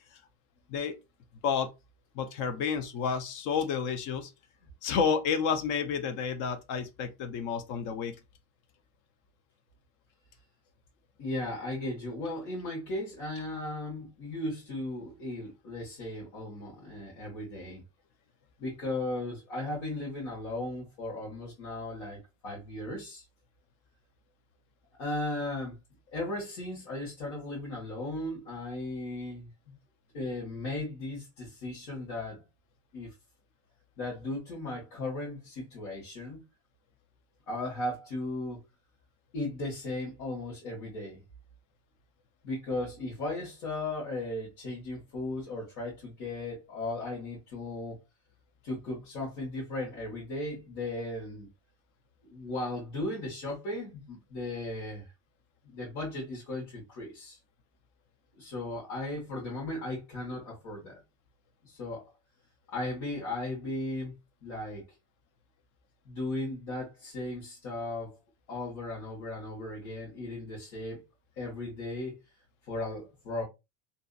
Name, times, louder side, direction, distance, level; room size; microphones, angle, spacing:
voice 1, 2.1-4.3 4.8-8.1, left 6 dB, 55° left, 0.5 m, -30 dB
voice 2, 11.2-17.8 18.6-23.2 25.0-25.8 26.1-29.7 30.1-32.4 32.9-33.1 34.0-36.4 37.5-38.6 39.3-41.2 42.4-48.0 48.6-51.5 52.3-55.1 55.6-57.4 58.3-61.0 61.6-62.1 62.7-64.1 64.4-64.9 66.0-68.2 68.5-71.0 71.4-72.2 72.6-73.4, left 2 dB, 80° left, 1.4 m, -36 dB
2.7 x 2.4 x 2.2 m
supercardioid pair, 120°, 36 cm